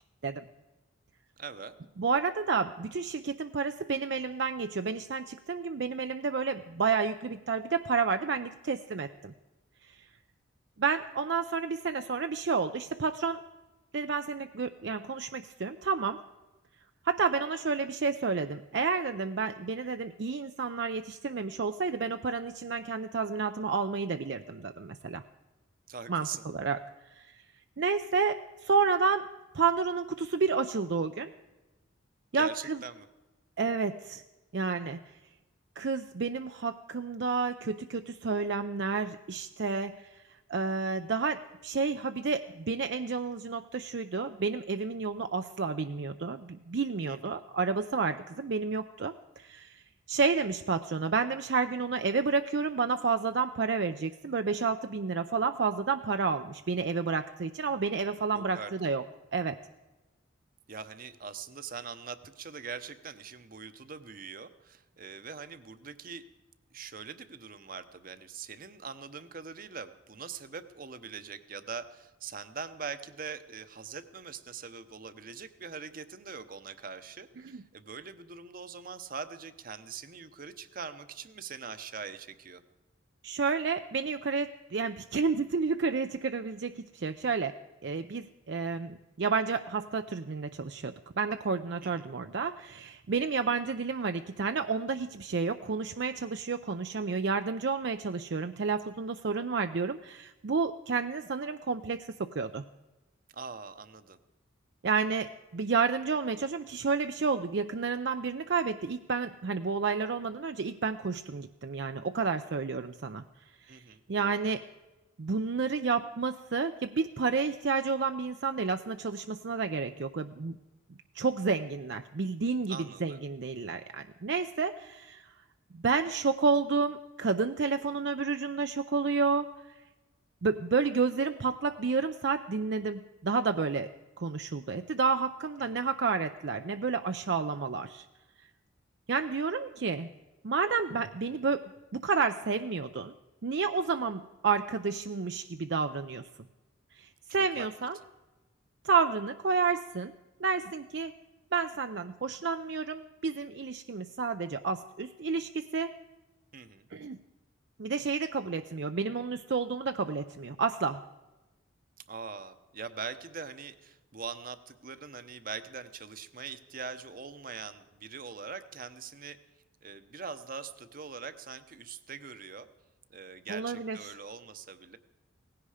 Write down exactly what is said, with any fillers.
Dedim. Evet. Bu arada da bütün şirketin parası benim elimden geçiyor. Ben işten çıktığım gün benim elimde, böyle, bayağı yüklü miktar bir de para vardı. Ben gidip teslim ettim. Ben ondan sonra bir sene sonra bir şey oldu. İşte, patron dedi, "Ben seninle gö yani, konuşmak istiyorum." Tamam. Hatta ben ona şöyle bir şey söyledim. "Eğer" dedim, "ben beni" dedim, "iyi insanlar yetiştirmemiş olsaydı ben o paranın içinden kendi tazminatımı almayı da bilirdim." dedim mesela mantık Haklısın. olarak. Neyse, sonradan Pandora'nın kutusu bir açıldı o gün. Ya, kız Gerçekten mi? Evet, yani. Kız benim hakkımda kötü kötü söylemler, işte, eee, daha şey, ha bir de beni en can alıcı nokta şuydu: Benim evimin yolunu asla bilmiyordu. Bi Hı hı. bilmiyordu. Arabası vardı kızın, benim yoktu. Şey demiş patrona, "Ben" demiş, "her gün onu eve bırakıyorum, bana fazladan para vereceksin." Böyle beş altı bin lira falan fazladan para almış beni eve bıraktığı için ama beni eve falan Yok bıraktığı da artık. yok. Evet. Ya, hani, aslında sen anlattıkça da gerçekten işin boyutu da büyüyor, eee, ve, hani, buradaki şöyle de bir durum var tabii, hani, senin anladığım kadarıyla buna sebep olabilecek ya da senden belki de, eee, haz etmemesine sebep olabilecek bir hareketin de yok ona karşı. E, böyle bir durumda o zaman sadece kendisini yukarı çıkarmak için mi seni aşağıya çekiyor? Şöyle, beni yukarıya yani kendisini yukarıya çıkarabilecek hiçbir şey yok. Şöyle, eee, biz, emm, yabancı hasta turizminde çalışıyorduk. Ben de Hı koordinatördüm hı. orada. Benim yabancı dilim var iki tane, onda hiçbir şey yok. Konuşmaya çalışıyor, konuşamıyor. Yardımcı olmaya çalışıyorum, telaffuzunda sorun var diyorum. Bu kendini sanırım komplekse sokuyordu. A! Anladım. Yani, bir yardımcı olmaya çalışıyorum ki şöyle bir şey oldu, yakınlarından birini kaybetti. İlk ben, hani, bu olaylar olmadan önce ilk ben koştum gittim yani, o kadar söylüyorum sana. Hı hı. Yani, bunları yapması ya bir paraya ihtiyacı olan bir insan değil, aslında çalışmasına da gerek yok. Ve b çok zenginler, bildiğin gibi Anladım. zengin değiller yani. Neyse, ben şok oldum, kadın telefonun öbür ucunda şok oluyor. Bö böyle gözlerim patlak bir yarım saat dinledim. Daha da böyle konuşuldu etti. Daha hakkımda ne hakaretler, ne böyle aşağılamalar. Yani diyorum ki, madem ben beni bö bu kadar sevmiyordun, niye o zaman arkadaşımmış gibi davranıyorsun? Çok Sevmiyorsan haklısın. tavrını koyarsın. Dersin ki, "Ben senden hoşlanmıyorum. Bizim ilişkimiz sadece ast üst ilişkisi." Hı hı. Bir de şeyi de kabul etmiyor, benim onun üstü olduğumu da kabul etmiyor asla. A! Ya, belki de, hani, bu anlattıkların, hani, belki de, hani, çalışmaya ihtiyacı olmayan biri olarak kendisini, eee, biraz daha statü olarak sanki üstte görüyor. Eee, gerçekte Olabilir. öyle olmasa bile.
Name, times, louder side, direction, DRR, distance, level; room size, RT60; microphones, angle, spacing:
voice 1, 1.4-1.7 25.9-26.4 32.3-33.1 47.1-47.4 58.3-58.7 60.7-66.2 66.7-82.6 91.8-92.1 103.3-104.2 113.7-114.0 122.7-123.2 135.6-135.9 147.4-147.7 147.9-148.0 156.5-156.9 162.1-169.4 169.8-172.7 173.1-175.0, right 5 dB, 45° right, 12 dB, 0.9 m, -42 dB
voice 2, 2.0-9.3 9.8-10.0 10.8-13.4 13.9-16.2 17.0-25.2 26.1-26.8 27.1-27.4 27.8-29.3 29.5-31.3 32.3-32.8 33.6-34.2 34.5-35.0 35.8-40.1 40.5-49.8 50.1-59.0 59.3-59.6 83.2-87.5 87.8-102.6 104.8-113.2 113.7-113.8 114.1-114.6 115.2-120.6 121.1-125.3 125.7-129.8 130.4-133.9 134.2-138.1 139.1-140.1 140.4-141.6 141.9-143.1 143.4-146.2 147.0-148.0 148.8-150.1 150.4-151.1 151.5-155.9 156.9-157.2 157.8-161.0 173.5-174.0, right 5 dB, 60° right, 8 dB, 0.5 m, -30 dB
18.0 x 16.0 x 4.9 m, 1.1 s
head